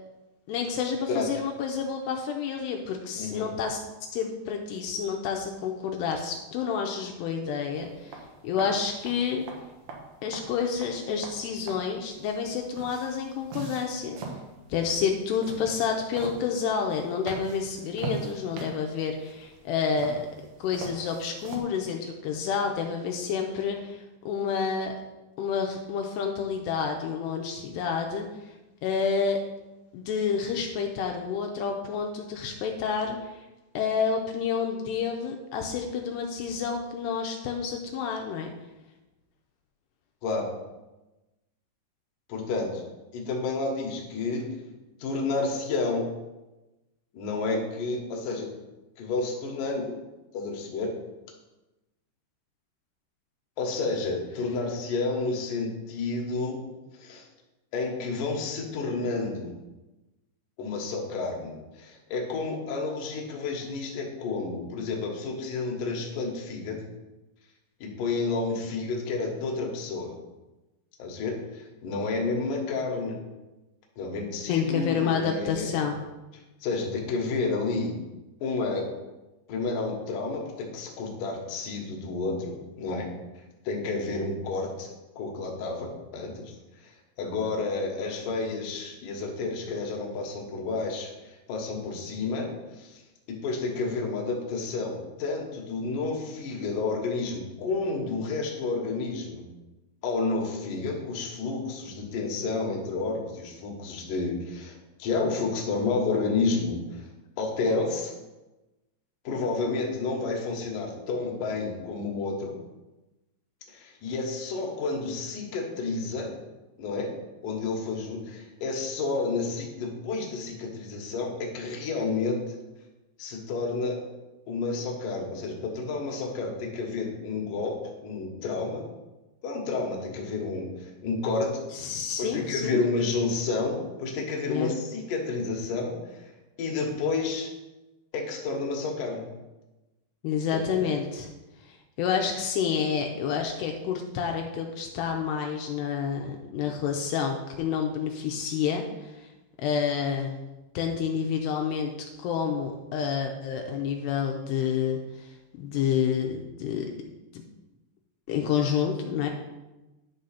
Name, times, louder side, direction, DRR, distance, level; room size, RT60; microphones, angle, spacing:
voice 1, 0.5-3.8 4.1-9.4 10.2-14.2 14.7-20.3 20.6-25.0 25.4-28.5 28.8-29.4 29.9-33.4 33.7-38.5 74.5-76.0 131.7-132.8 134.5-134.7 140.2-141.3 141.6-149.3 149.6-150.3 150.8-151.9 152.2-156.9 157.3-157.4 158.3-159.3, left 6 dB, 80° left, 3 dB, 2.7 m, -29 dB
voice 2, 3.2-3.5 40.2-40.5 42.3-42.8 43.1-44.5 45.0-46.1 47.1-48.5 49.0-50.0 50.3-50.9 53.6-56.6 57.0-57.3 57.7-59.5 60.6-66.8 67.8-70.1 71.0-73.2 74.0-75.7 76.6-77.9 78.4-78.8 79.5-83.1 83.6-86.5 86.8-86.9 87.2-93.0 93.3-99.5 100.0-107.1 107.4-108.1 109.2-112.6 113.7-116.3 116.8-117.1 117.4-122.4 123.2-124.0 124.5-128.9 129.4-131.6 132.2-136.3 136.6-137.5 138.1-139.3 140.5-140.9, left 3 dB, 60° left, 0 dB, 2.5 m, -30 dB
sound 1, 7.7-21.7, right 4 dB, 75° right, 1.6 m, -42 dB
10.5 x 3.9 x 5.7 m, 1.1 s
omnidirectional pair, 4.8 m